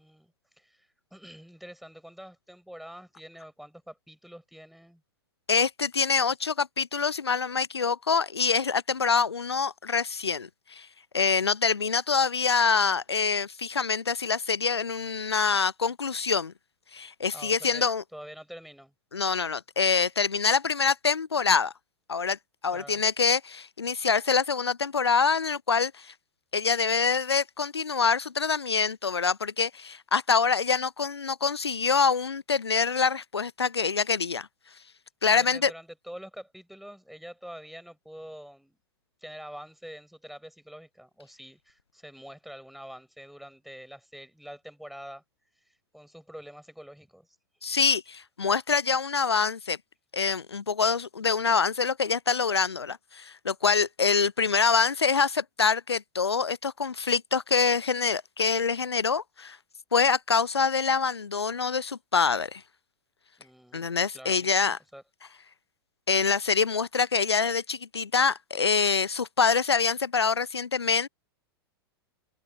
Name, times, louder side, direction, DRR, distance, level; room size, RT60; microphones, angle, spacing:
voice 1, 0.0-5.0 17.3-17.9 18.1-18.9 22.7-23.0 35.3-38.8 39.2-45.2 45.9-47.3 63.4-63.9 64.1-64.6 64.9-65.0, equal, ahead, 7.1 m, -46 dB
voice 2, 5.5-10.9 11.1-16.5 16.9-18.0 19.1-21.7 22.1-22.4 22.6-26.1 26.5-34.5 35.2-35.7 47.6-49.8 50.1-59.6 59.9-62.6 63.7-64.8 66.1-71.1, left 5 dB, 80° left, 0.5 m, -25 dB
open air
figure-of-eight pair, 95°, 13 cm